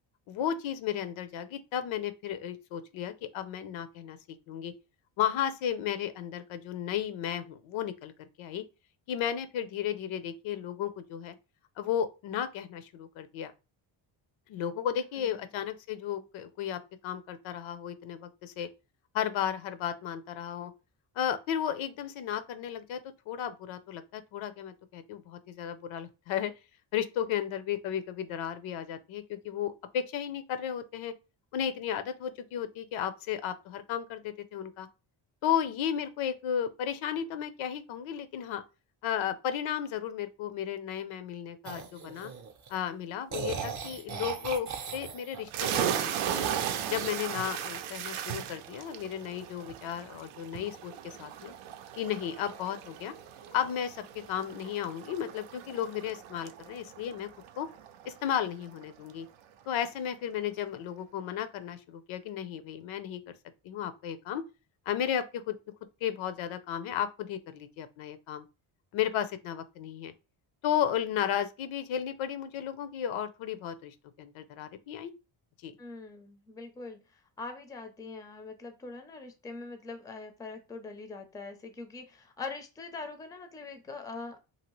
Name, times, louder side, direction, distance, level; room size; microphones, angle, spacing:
voice 1, 0.3-4.2 4.5-4.7 5.2-8.6 9.1-11.3 11.8-13.5 14.5-18.7 19.1-20.7 21.2-23.0 23.3-26.5 26.9-31.1 31.5-34.9 35.4-38.6 39.0-42.3 42.7-46.5 46.9-51.5 52.0-53.1 53.5-57.3 57.6-57.7 58.1-59.3 59.7-63.4 63.6-64.4 64.9-65.6 66.0-68.4 68.9-70.1 70.6-75.1 75.6-75.7, left 9 dB, 80° left, 0.6 m, -34 dB
voice 2, 15.2-15.5 75.8-84.4, left 3 dB, 10° left, 0.4 m, -43 dB
sound 1, 41.6-42.8 43.3-46.0 46.3-47.1, right 6 dB, 40° right, 0.5 m, -37 dB
sound 2, 45.5-58.8, right 9 dB, 90° right, 0.5 m, -37 dB
2.8 x 2.7 x 3.0 m
cardioid pair, 115°, 47 cm